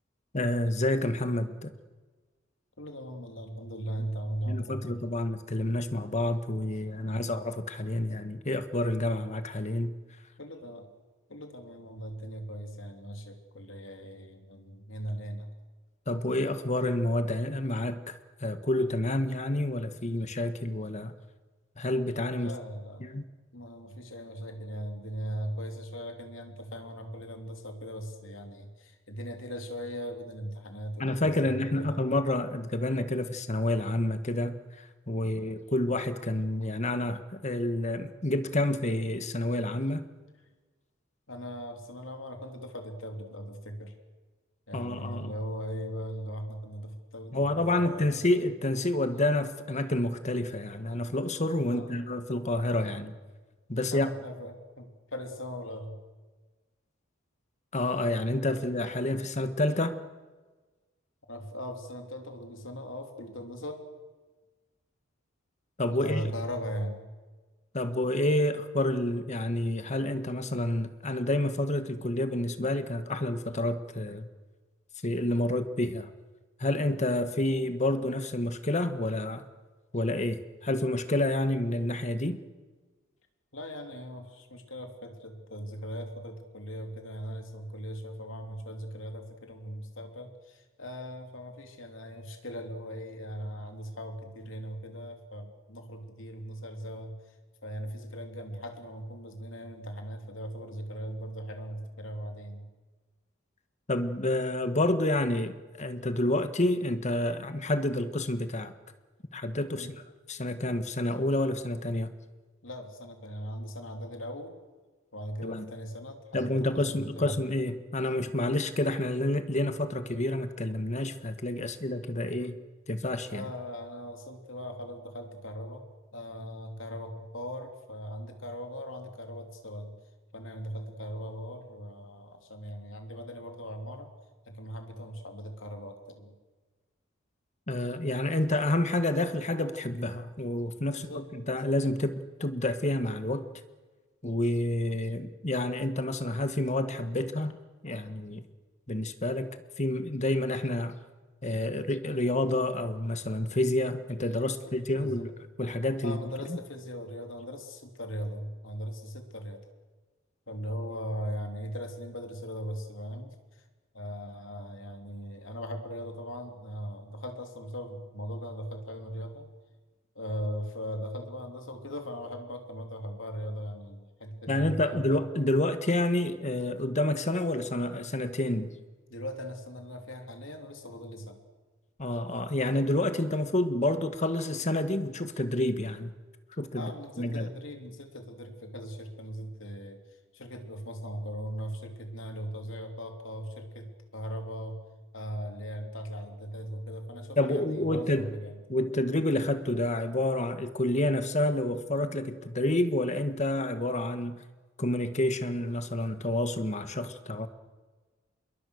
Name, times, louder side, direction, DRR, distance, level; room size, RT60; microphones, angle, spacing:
voice 1, 0.3-1.7 4.5-9.9 16.1-21.1 21.8-22.5 23.0-23.2 31.0-40.1 44.7-45.4 47.3-53.2 53.7-54.1 57.7-60.0 65.8-66.2 67.7-74.3 75.0-76.1 76.6-79.4 79.9-82.4 103.9-108.7 109.3-110.0 110.3-112.1 115.4-115.7 116.3-122.6 122.9-123.4 137.7-143.5 144.2-147.6 147.8-148.4 148.9-151.0 151.4-155.3 155.6-156.2 156.5-156.6 174.5-178.7 182.0-186.1 186.6-186.9 187.2-187.5 197.4-198.3 198.7-204.4 204.8-207.5, left 1 dB, 35° left, 10 dB, 1.5 m, -29 dB
voice 2, 2.8-5.1 7.0-7.4 10.4-10.9 11.3-15.5 22.3-23.1 23.5-32.0 35.2-35.3 41.3-44.0 44.7-48.2 51.7-52.0 53.8-56.0 61.3-63.8 66.0-67.0 83.5-97.2 97.6-102.7 109.7-109.9 112.6-114.6 115.1-117.4 121.6-121.8 122.2-122.4 123.3-125.8 126.1-130.0 130.3-134.1 134.5-136.3 140.9-141.3 154.4-155.3 156.0-159.6 160.5-163.6 163.9-169.5 170.1-175.2 179.1-181.4 186.7-190.0 190.3-194.8 195.1-198.6, equal, 70° left, 5 dB, 3.3 m, -39 dB
27.0 x 22.0 x 6.6 m, 1.3 s
head